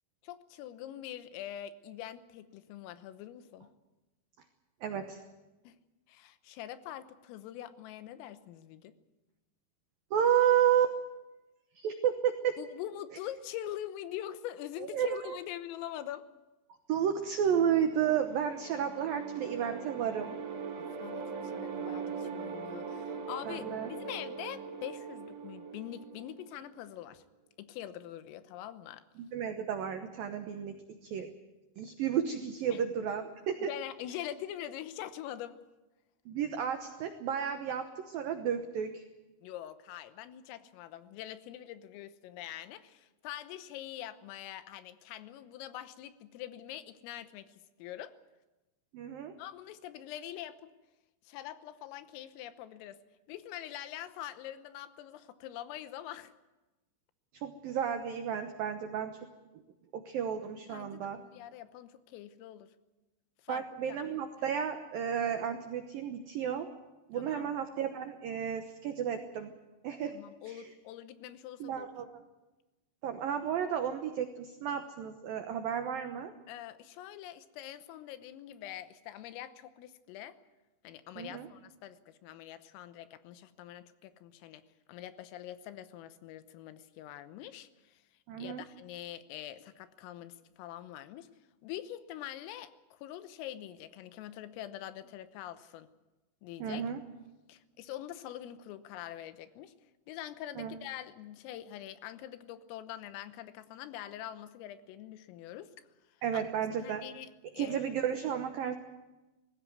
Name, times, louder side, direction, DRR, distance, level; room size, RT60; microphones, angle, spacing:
voice 1, 0.2-3.7 5.7-5.8 6.1-9.0 12.6-16.3 20.8-27.2 27.6-29.0 32.7-32.8 33.6-35.6 39.4-48.1 49.4-50.7 51.3-53.0 53.3-56.4 60.7-62.7 63.4-64.0 67.2-67.5 70.1-71.9 76.5-80.4 80.8-84.6 84.9-88.0 88.4-91.3 91.6-95.9 96.4-96.9 97.5-99.7 100.1-105.7 106.1-106.5 106.8-107.3 107.5-107.8, left 12 dB, 85° left, 12 dB, 3.7 m, -44 dB
voice 2, 4.8-5.2 10.1-11.0 11.8-12.6 14.8-15.4 16.9-20.4 23.5-23.9 29.2-30.8 31.0-31.3 31.8-33.7 36.3-39.0 48.9-49.3 57.3-59.2 59.9-61.2 63.5-66.7 67.1-69.5 69.8-70.1 70.5-70.6 71.6-72.2 73.0-76.3 81.2-81.5 88.3-88.6 96.6-97.0 100.6-100.8 106.2-107.0 107.6-108.7, right 8 dB, 85° right, 7 dB, 2.0 m, -32 dB
sound 1, 17.6-26.7, right 5 dB, 60° right, 1.8 m, -41 dB
19.5 x 16.0 x 9.5 m, 1.1 s
omnidirectional pair, 5.8 m